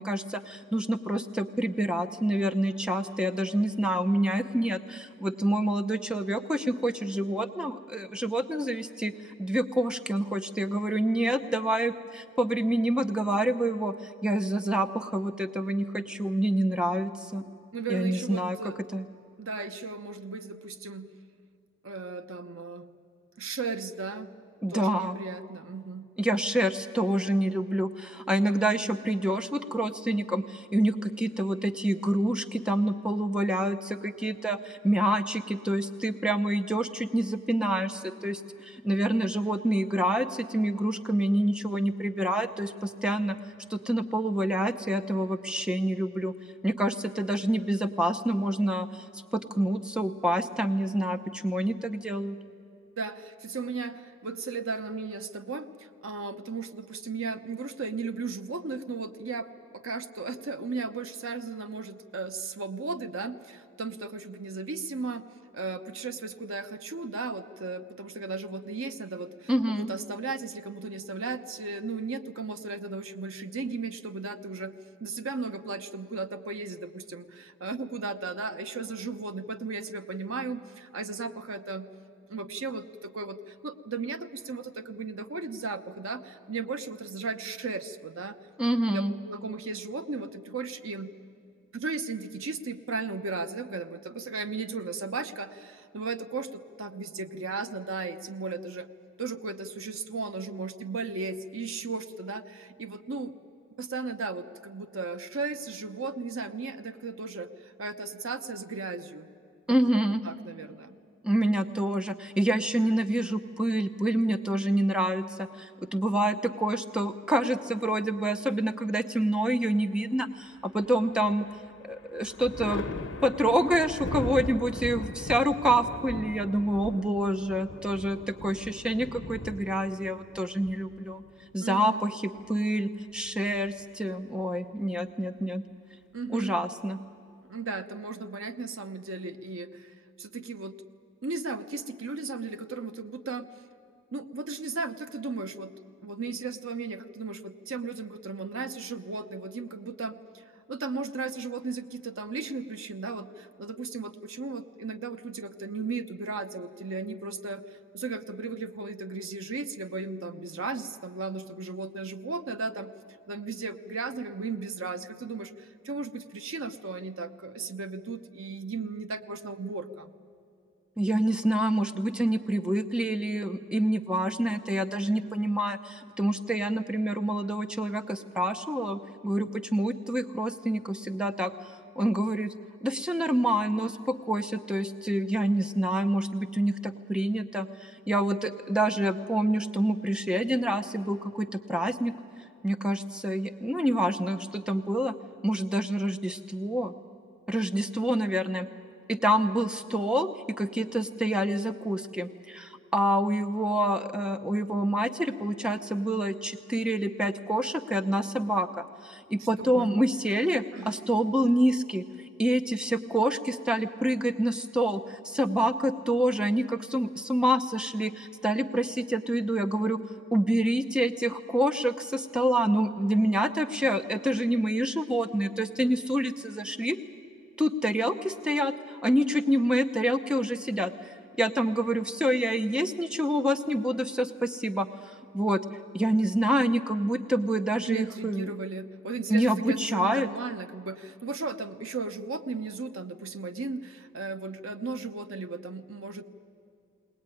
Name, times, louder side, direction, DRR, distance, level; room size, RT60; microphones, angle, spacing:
voice 1, 0.0-9.1 9.4-13.9 14.2-17.5 17.9-18.6 18.9-19.1 24.6-25.2 26.2-43.4 43.7-46.3 46.6-48.9 49.3-52.4 69.5-69.9 88.6-89.1 109.7-110.2 111.2-121.5 121.9-122.8 123.2-131.2 131.5-132.2 132.5-135.6 136.3-137.0 171.0-181.5 182.0-182.5 182.8-192.1 192.6-195.2 195.4-196.9 197.5-198.7 199.1-212.0 212.4-220.0 220.3-227.0 227.6-230.9 231.4-234.9 235.3-235.6 235.9-238.5 239.3-240.3, right 1 dB, 5° right, 8 dB, 0.7 m, -27 dB
voice 2, 17.7-18.8 19.4-21.2 21.8-22.9 23.4-24.3 24.7-26.1 53.0-59.5 59.7-65.3 65.5-74.7 75.0-81.9 82.3-88.4 88.9-91.1 91.7-98.9 99.2-103.3 103.8-109.3 110.2-111.0 131.6-132.0 136.1-136.6 137.5-140.7 141.2-143.5 144.1-145.7 146.0-162.9 163.3-170.1 209.4-210.0 210.7-210.9 237.8-246.2, right 4 dB, 90° right, 10 dB, 0.9 m, -35 dB
Thunder, 120.8-121.5 121.9-131.5 133.0-133.8, left 2 dB, 65° left, 1.0 m, -38 dB
21.0 x 19.0 x 9.8 m, 2.4 s
head